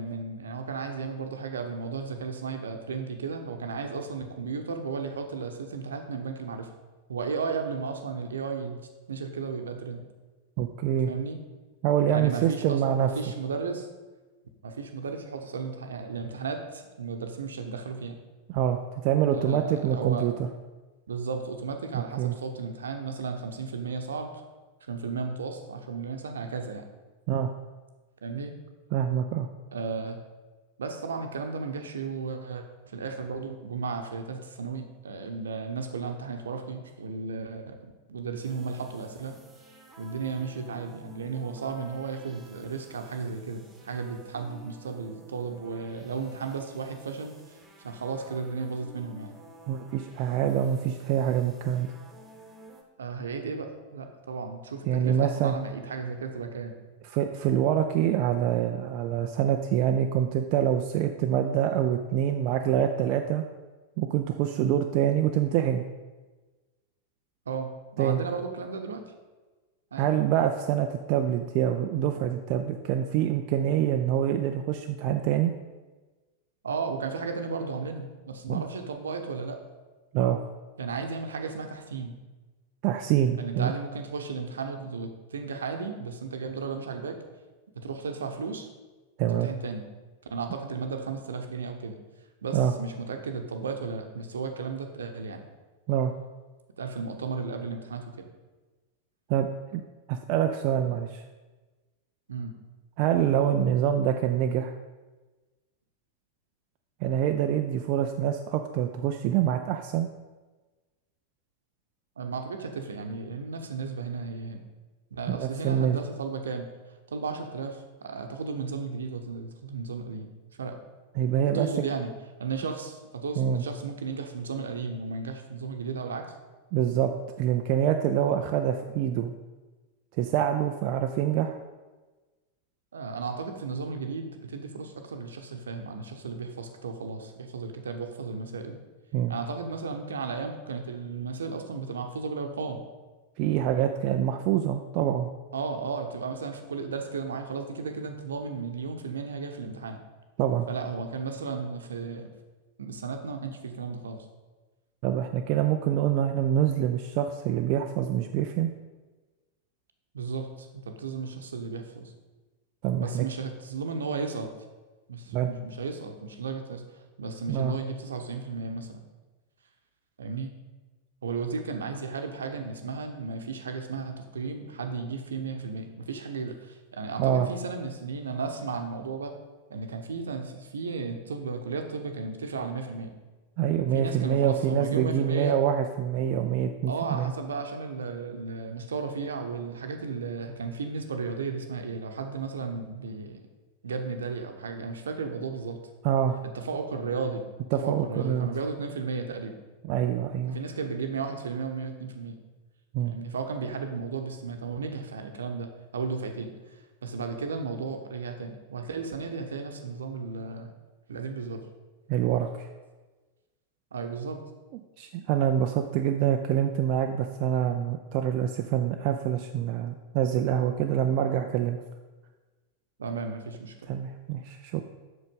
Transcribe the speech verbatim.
من يعني هو كان عايز يعمل برضه حاجة قبل موضوع الذكاء الاصطناعي يبقى ترندي كده، هو كان عايز أصلا الكمبيوتر هو اللي يحط الأسئلة الامتحانات من بنك المعرفة، هو اي اي قبل ما أصلا الاي اي يتنشر كده ويبقى ترند. اوكي، فاهمني؟ حاول يعني يعمل مفيش سيستم مع أصلا نفسه. مفيش مدرس مفيش مدرس يحط سؤال امتحان، يعني الامتحانات المدرسين مش هيتدخلوا فيها. اه تتعمل اوتوماتيك من ال- هو الكمبيوتر. بالظبط اوتوماتيك على حسب اوكي. صعوبة الامتحان، مثلا خمسين في المية صعب، عشرين في المية متوسط، عشرة في المية سهل، هكذا يعني. اه فاهمني؟ فاهمك اه. آه بس طبعا الكلام ده ما نجحش، وفي الاخر برضو جمعة في ثالثة ثانوي آه ال- الناس كلها امتحنت ورقي، والمدرسين هم اللي حطوا الأسئلة، والدنيا مشيت عادي، لأن هو صعب إن هو ياخد ريسك على حاجة زي كده، حاجة بتحدد مستقبل الطالب، ولو امتحان بس واحد فشل فخلاص كده الدنيا باظت منهم يعني. مفيش إعادة ومفيش أي حاجة من الكلام ده. آه هيعيد ايه بقى؟ لا طبعا تشوف يعني التكلفة اصلا مثلا لما يعيد حاجة زي كده تبقى كام. في, في الورقي على على سنتي، يعني كنت انت لو سقطت مادة أو اتنين معاك لغاية تلاتة ممكن تخش دور تاني وتمتحن اه ما تاني. عندنا برضو الكلام ده دلوقتي عادي. هل بقى في سنة التابلت دي أو دفعة التابلت كان في إمكانية إن هو يقدر يخش امتحان تاني؟ اه وكان في حاجة تانية برضو عاملينها بس ما اعرفش اتطبقت ولا لا. لا كان عايز يعمل حاجة اسمها تحسين، تحسين. يعني انت عادي ممكن تخش الامتحان وت- وتنجح عادي، بس انت جايب درجة مش عاجباك بتروح تدفع فلوس تمام. وتمتحن تاني. كان اعتقد المادة بخمس تلاف جنيه او كده، بس اه مش متأكد اتطبقت ولا لا، بس هو الكلام ده اتقال يعني، اه. اتقال في المؤتمر اللي قبل الامتحانات وكده. طب أسألك سؤال معلش، امم هل لو النظام ده كان نجح كان هيقدر يدي فرص ناس أكتر تخش جامعات أحسن؟ ما اعتقدش هتفرق يعني، لان نفس النسبة هنا هي هي. لا، اصل نفس هنا النسبة. هندسة طالبة كام؟ طالبة عشرة آلاف، هتاخده بالنظام الجديد ولا تاخده بالنظام القديم؟ مش فارقة. هيبقى هي انت بس تقصد ك- يعني ان شخص هتقصد ان مم. شخص ممكن ينجح في النظام القديم وما ينجحش في النظام الجديد او العكس؟ بالظبط، الإمكانيات اللي هو أخدها في إيده تساعده فيعرف ينجح. آه، انا اعتقد في النظام الجديد بتدي فرص اكتر للشخص الفاهم عن الشخص اللي بيحفظ كتاب وخلاص، يحفظ الكتاب ويحفظ المسائل. مم. يعني اعتقد مثلا ممكن على ايامكم كانت المسائل اصلا بتبقى محفوظه بالارقام. في حاجات كانت محفوظة طبعا. اه اه بتبقى مثلا في كل درس كده معين، خلاص دي كده كده انت ضامن مليون في المية إن هي جايه في الامتحان. طبعا. فلا هو كان مثلا في سنتنا ما كانش فيه الكلام ده خالص. طب احنا كده ممكن نقول إن احنا بنظلم الشخص اللي بيحفظ مش بيفهم. بالظبط انت بتظلم الشخص اللي بيحفظ، طب ما بس احنا مش ك- هتظلمه ان هو يسقط، مش مش بعد- مش هيسقط، مش لدرجه يسقط، بس مش اللي هو اه يجيب تسعة وتسعين في المية مثلا. فاهمني؟ هو الوزير كان عايز يحارب حاجة إن اسمها إن ما فيش حاجة اسمها تقييم حد يجيب فيه مية في المية، مفيش حاجة كده. يعني أعتقد في اه سنة من السنين أنا أسمع عن الموضوع ده، إن كان في تنس- في طب كليات طب كانت بتقفل على مية في المية. ايوه، في مية في ناس كانوا المية خلاص وفي هم ناس بيجيبوا بتجيب مية مية في المية. وواحد في المية ومية اتنين في اه على المية. حسب بقى عشان ال- ال- المستوى رفيع، والحاجات اللي كان في النسبة الرياضية دي اسمها ايه، لو حد مثلا بي جاب ميدالية أو حاجة، أنا مش فاكر الموضوع بالظبط. اه التفوق الرياضي التفوق التفوق الرياضي كانوا الرياضي. بياخدوا اتنين في المية تقريبا. ايوه ففي ايوه. ناس كانت بتجيب مية وواحد في المية و102 في المية. مم. فاهمني؟ فهو كان بيحارب الموضوع باستماتة، هو نجح في الكلام ده أول دفعتين، بس بعد كده الموضوع رجع تاني، وهتلاقي السنة دي هتلاقي نفس النظام ال- القديم بالظبط. الورقي. أيوه بالظبط. ماشي. انا انبسطت جدا اتكلمت معاك، بس انا مضطر للاسف ان اقفل عشان انزل قهوة كده، لما ارجع اكلمك. تمام مفيش مشكلة. تمام ماشي، شكرا.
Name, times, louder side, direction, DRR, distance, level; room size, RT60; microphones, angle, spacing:
voice 1, 0.0-6.7 7.1-10.1 11.1-11.4 12.1-13.9 14.6-18.2 19.3-20.3 21.1-24.3 24.9-26.9 28.2-28.5 29.7-30.2 30.8-37.8 38.1-39.3 40.0-47.3 47.8-49.3 53.0-56.8 64.5-64.8 67.5-69.0 69.9-70.1 76.6-79.6 80.8-82.2 83.4-87.2 87.7-88.7 89.3-89.9 90.3-92.0 92.4-95.4 96.8-98.3 102.3-102.6 112.2-114.6 115.1-116.7 117.1-120.3 120.6-120.8 121.5-122.1 122.4-126.3 132.9-138.8 139.3-142.8 145.5-150.0 150.7-152.3 152.8-154.2 160.1-162.1 163.0-164.5 165.1-166.8 167.2-169.0 170.2-170.5 171.2-179.3 179.7-183.1 183.9-185.6 186.9-193.4 193.8-195.8 196.4-197.5 197.7-199.6 200.5-202.4 203.0-210.7 211.1-211.6 213.9-214.4 223.0-223.7, right 5 dB, 70° right, 5 dB, 1.0 m, -34 dB
voice 2, 10.6-11.1 11.8-13.1 18.5-20.3 21.9-22.3 27.3-27.5 28.9-29.5 49.7-51.9 54.8-55.5 57.0-63.4 64.0-65.8 68.0-68.2 70.0-75.5 78.5-78.6 80.1-80.4 82.8-83.7 89.2-89.5 92.5-92.7 95.9-96.1 99.3-99.8 100.1-101.2 103.0-104.7 107.0-110.1 115.3-116.0 121.2-121.7 123.4-123.6 126.7-127.1 127.4-129.3 130.2-131.6 139.1-139.3 143.4-145.3 150.4-150.7 155.0-158.7 162.8-163.3 165.3-165.5 167.5-167.7 177.2-177.5 183.6-187.3 196.0-196.4 197.7-198.5 199.8-200.6 202.9-203.1 212.1-212.7 215.0-221.8 223.9-224.8, right 10 dB, 45° right, 5 dB, 0.5 m, -26 dB
sound 1, 38.4-52.8, right 2 dB, 10° right, 1.5 m, -52 dB
7.8 x 6.2 x 5.3 m, 1.2 s
figure-of-eight pair, 90°, 0 cm